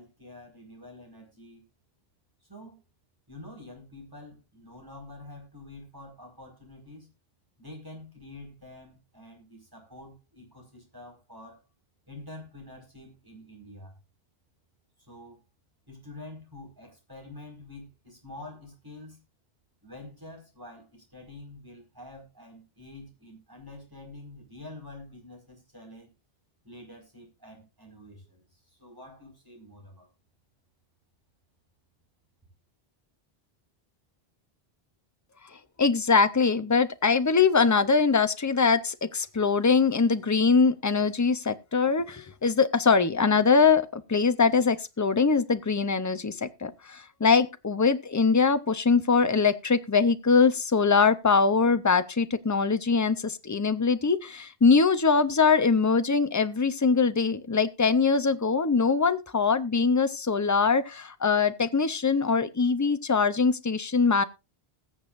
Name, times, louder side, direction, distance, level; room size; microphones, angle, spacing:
voice 1, 0.0-1.7 2.4-2.8 3.3-7.1 7.6-11.6 12.1-14.0 15.0-15.4 15.9-19.2 19.8-26.1 26.6-30.1, left 2 dB, 20° right, 4.7 m, -47 dB
voice 2, 35.8-64.2, left 5 dB, 25° left, 0.4 m, -23 dB
20.5 x 7.0 x 2.5 m
omnidirectional pair, 1.0 m